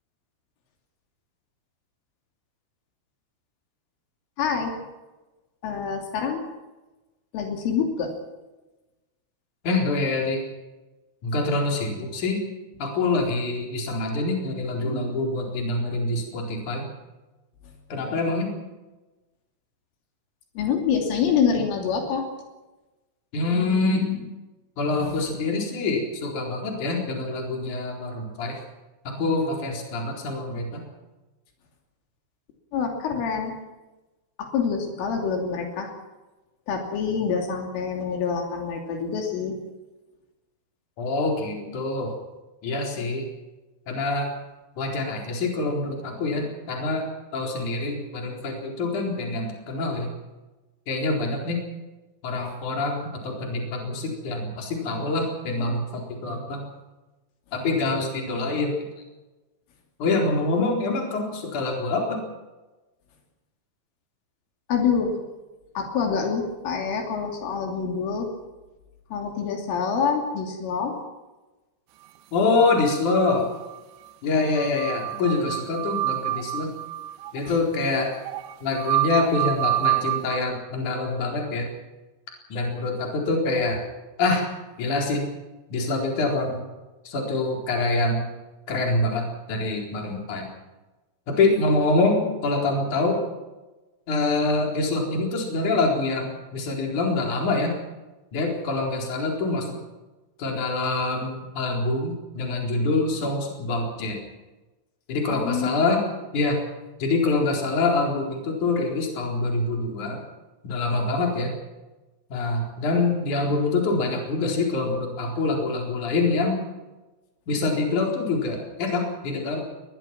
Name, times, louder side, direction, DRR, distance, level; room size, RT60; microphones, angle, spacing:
voice 1, 4.4-4.7 5.6-6.4 7.3-8.1 20.6-22.2 32.7-33.5 34.4-35.9 36.7-39.6 64.7-65.2 65.8-68.3 69.1-70.9 77.5-77.6 91.5-91.6 105.3-105.7, left 6 dB, 75° left, 2 dB, 5.4 m, -26 dB
voice 2, 9.6-10.4 11.2-12.5 12.8-16.9 17.9-18.5 23.3-24.3 24.8-28.6 29.1-30.8 41.0-42.1 42.6-43.3 43.9-44.3 44.8-47.1 47.3-50.1 50.9-51.6 52.2-56.7 57.5-58.8 60.0-62.2 72.3-73.5 74.2-76.7 77.3-78.1 78.6-81.7 82.5-83.8 84.2-84.5 84.8-85.3 85.7-86.7 87.1-88.3 88.7-90.5 91.3-93.2 94.1-97.7 98.3-99.8 100.4-104.2 105.1-106.1 106.3-106.6 107.0-110.2 110.6-111.5 112.3-116.6 117.5-119.6, left 3 dB, 40° left, 0 dB, 5.2 m, -25 dB
sound 1, 72.8-73.8 74.1-74.2 74.4-80.4, right 14 dB, 75° right, 2.4 m, -28 dB
22.0 x 20.5 x 6.0 m, 1.1 s
omnidirectional pair, 5.8 m